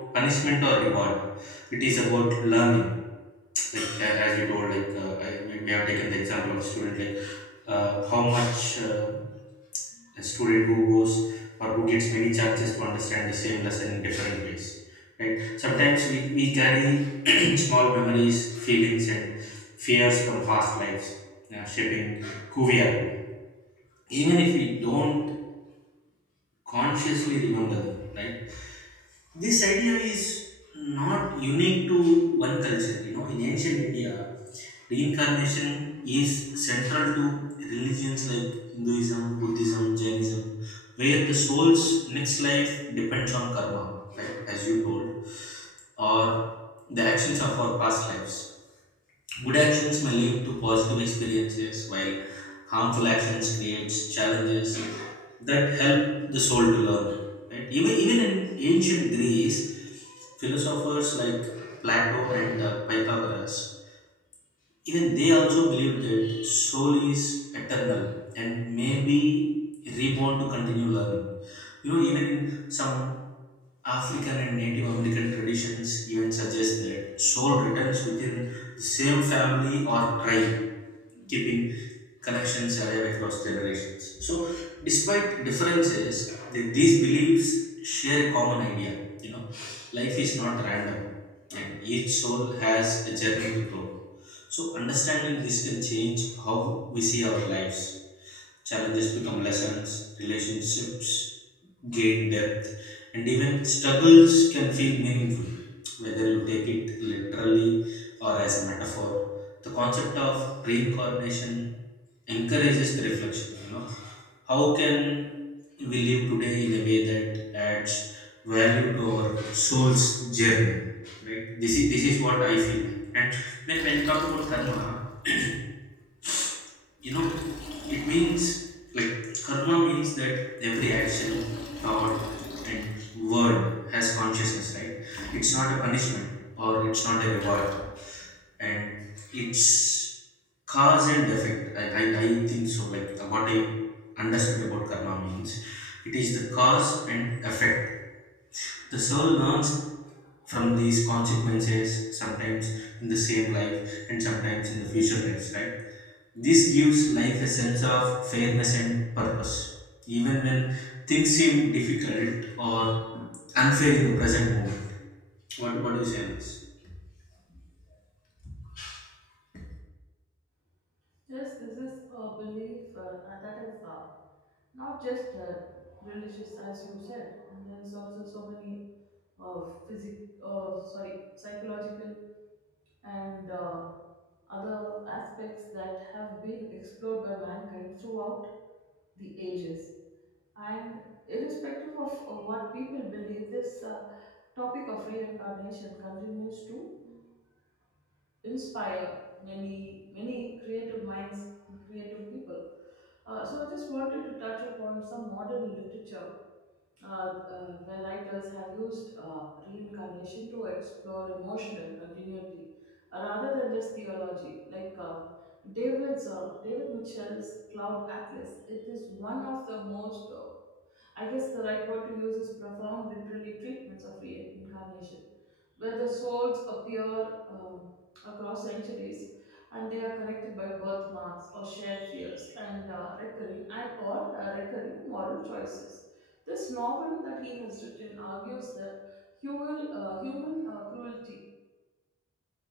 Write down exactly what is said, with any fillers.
punishment or reward. It is about learning. Like a- as you told, like uh, I, we we have taken the example of student, like uh, how much uh, a student who goes or who gets many chances to understand the same lesson in different ways, right? Sometimes we, we carry small memories, feelings, and fears from past lives, uh, shaping who we are today. Even if we don't consciously remember them, right? This idea is not unique to one culture. You know, in ancient India, reincarnation is central to religions like Hinduism, Buddhism, Jainism, where the soul's next life depends on karma, right? As you told, or the actions of our past lives. Good actions may lead to positive experiences, while harmful actions creates challenges that help the soul to learn. Right? Even even in ancient Greece, philosophers like Plato and uh, Pythagoras, even they also believed that soul is eternal and may be reborn to continue learning. You know, even in some African and Native American traditions even suggest that soul returns within the same family or tribe, keeping connections alive across generations. So, despite differences, the- these beliefs share a common idea. You know, life is not random, and each soul has a journey to grow. So, understanding this can change how we see our lives. Challenges become lessons, relationships gain depth, and even struggles can feel meaningful, whether you take it literally or as a metaphor. The concept of reincarnation encourages the reflection. You know, how can we live today in a way that adds value to our soul's journey? Right. This is this is what I feel. And when when you talk about karma, you know, it means like karma means that every action, thought, and word has consciousness, right? It's not a punishment or it's not a reward, and it's cause and effect. I, I, I think so. Like what I understood about karma means it is the cause and effect. The soul learns from these consequences, sometimes in the same life and sometimes in the future lives, right? This gives life a sense of fairness and purpose. Even when things seem difficult or unfair in the present moment. What, what do you say on this? Yes, this is a belief uh, uh, that is uh, not just uh, religious, as you said, and there is also so many uh, physic, uh, sorry, psychological and uh, other aspects that have been explored by mankind throughout the ages. And irrespective of uh, what people believe, this uh, topic of reincarnation continues to inspire many many creative minds and creative people. Uh, so I just wanted to touch upon some modern literature uh, uh, where writers have used uh, reincarnation to explore emotional continuity uh, rather than just theology. Like uh, David's uh, David Mitchell's Cloud Atlas, it is one of the most uh, I guess the right word to use is profound literary treatments of reincarnation, where the souls appear um, across centuries and they are connected by birthmarks or shared fears and uh, recurring and or uh, recurring moral choices. This novel that he has written argues that human, uh, human uh, cruelty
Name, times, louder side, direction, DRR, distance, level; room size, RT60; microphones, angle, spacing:
voice 1, 0.1-2.9 3.5-7.4 7.7-9.2 10.1-21.1 21.5-23.2 24.1-25.2 26.7-28.9 29.3-30.4 30.7-34.2 34.5-38.5 38.7-43.9 44.1-45.6 46.0-46.4 46.9-48.4 49.3-55.1 55.4-57.2 57.5-63.7 64.9-68.1 68.3-69.4 69.8-73.2 73.8-80.6 81.2-81.9 82.2-87.5 87.8-89.0 89.2-91.0 91.5-93.8 94.3-97.9 98.2-101.2 101.8-102.5 102.8-105.6 106.0-109.2 109.6-111.7 112.3-114.2 114.5-115.3 115.8-120.8 121.0-125.0 125.2-125.5 126.2-126.5 127.0-127.3 127.9-128.6 128.9-129.1 129.4-131.5 131.8-132.2 132.6-136.3 136.6-137.7 138.0-138.3 138.6-138.9 139.3-140.1 140.7-143.7 144.2-147.8 148.5-149.7 150.5-156.0 156.3-159.7 160.1-164.8 165.5-166.6 168.8-169.0, left 1 dB, 40° left, -5 dB, 1.3 m, -26 dB
Liquid, 123.7-125.2 125.5-125.6 127.0-128.9 130.5-133.2 134.8-134.9 135.1-135.9 137.1-138.2, left 1 dB, 70° left, 0.9 m, -39 dB
voice 2, 171.3-174.1 174.7-175.6 175.9-178.8 179.4-182.2 183.0-183.9 184.5-188.5 189.2-189.8 190.5-197.4 198.4-201.4 201.7-202.6 203.2-206.3 207.0-212.6 213.1-215.2 215.6-220.6 220.9-225.2 225.8-227.8 228.1-236.0 236.5-239.2 239.4-241.4, equal, 75° right, -7 dB, 1.3 m, -37 dB
4.8 x 4.1 x 2.6 m, 1.2 s
head